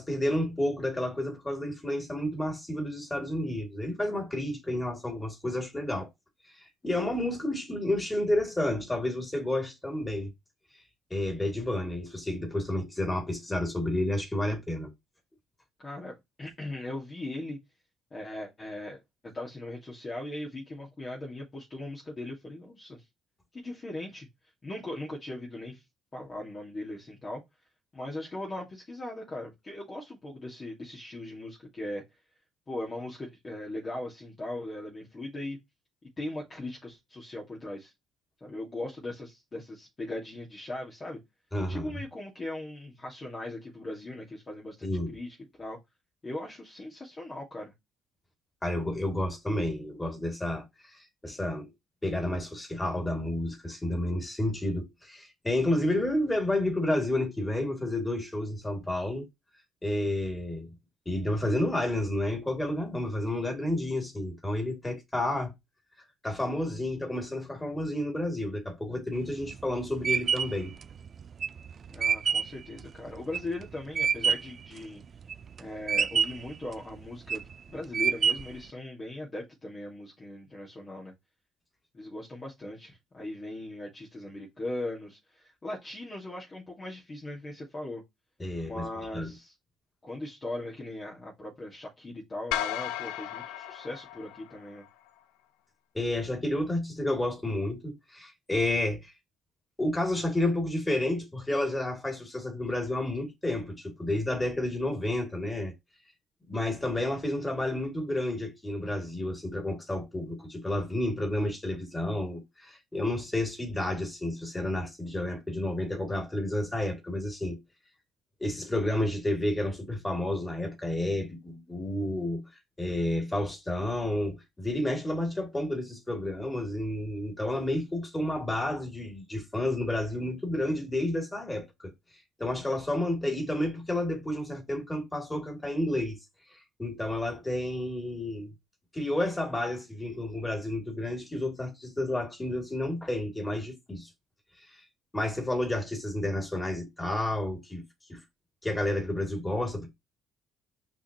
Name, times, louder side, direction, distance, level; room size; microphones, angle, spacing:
voice 1, 0.0-6.1 6.8-10.3 11.1-14.9 41.5-41.9 44.8-45.1 48.6-50.6 51.2-51.7 52.0-59.3 59.8-60.7 61.1-65.5 66.2-70.7 88.4-88.8 89.1-89.3 95.9-99.1 99.8-105.7 106.5-117.6 118.4-122.4 122.8-131.9 132.4-136.2 136.8-138.5 138.9-144.1 145.1-147.8 148.1-148.2 148.6-149.9, left 1 dB, 15° left, 2.8 m, -30 dB
voice 2, 15.8-17.6 18.1-19.0 19.3-23.1 23.5-24.3 24.6-25.8 26.1-27.4 27.9-32.0 32.7-35.6 36.2-37.9 38.4-41.2 41.7-45.8 46.2-47.7 71.9-75.0 75.6-81.1 81.9-88.0 88.6-89.5 90.0-94.9, left 1 dB, 30° left, 2.0 m, -39 dB
sound 1, 69.2-74.6 75.0-75.6 75.9-76.5 77.0-77.5 77.9-78.6, right 7 dB, 45° right, 0.4 m, -27 dB
sound 2, 92.5-94.9, left 12 dB, 90° left, 0.6 m, -35 dB
6.2 x 5.2 x 3.0 m
supercardioid pair, 85°, 0 cm